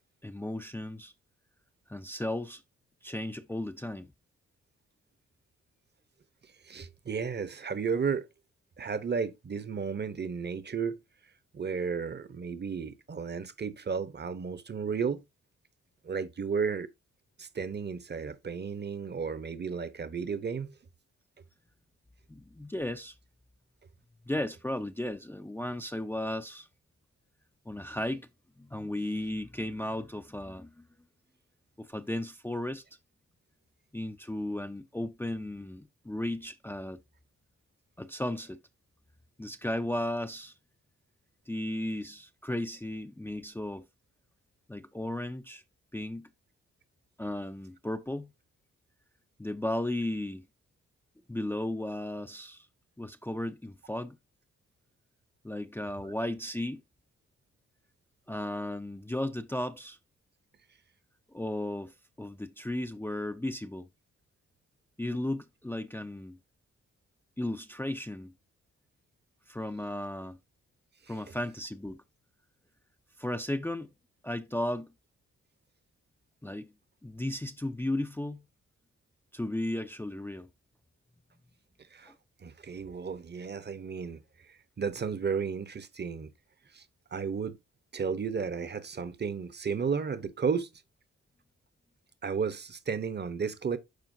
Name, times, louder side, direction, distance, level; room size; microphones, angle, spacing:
voice 1, 0.2-1.1 1.9-2.6 3.0-4.1 22.3-23.1 24.3-26.7 27.7-28.2 28.6-30.8 31.8-32.8 33.9-37.0 38.0-38.6 39.4-40.5 41.5-43.8 44.7-45.6 45.9-46.3 47.2-48.3 49.4-50.4 51.3-52.7 53.0-54.2 55.4-56.8 58.3-60.0 61.3-63.9 65.0-66.4 67.4-68.3 69.5-70.4 71.1-72.0 73.2-73.9 74.2-74.9 76.4-76.7 77.0-78.4 79.3-80.5, left 1 dB, 10° left, 0.6 m, -35 dB
voice 2, 6.7-8.3 8.8-11.0 11.5-15.2 16.0-16.9 17.4-20.7 81.9-82.1 82.4-84.2 84.8-86.3 86.7-86.8 87.1-87.6 87.9-90.7 92.2-93.8, right 6 dB, 35° right, 1.0 m, -33 dB
11.5 x 4.3 x 2.7 m
cardioid pair, 70°, 29 cm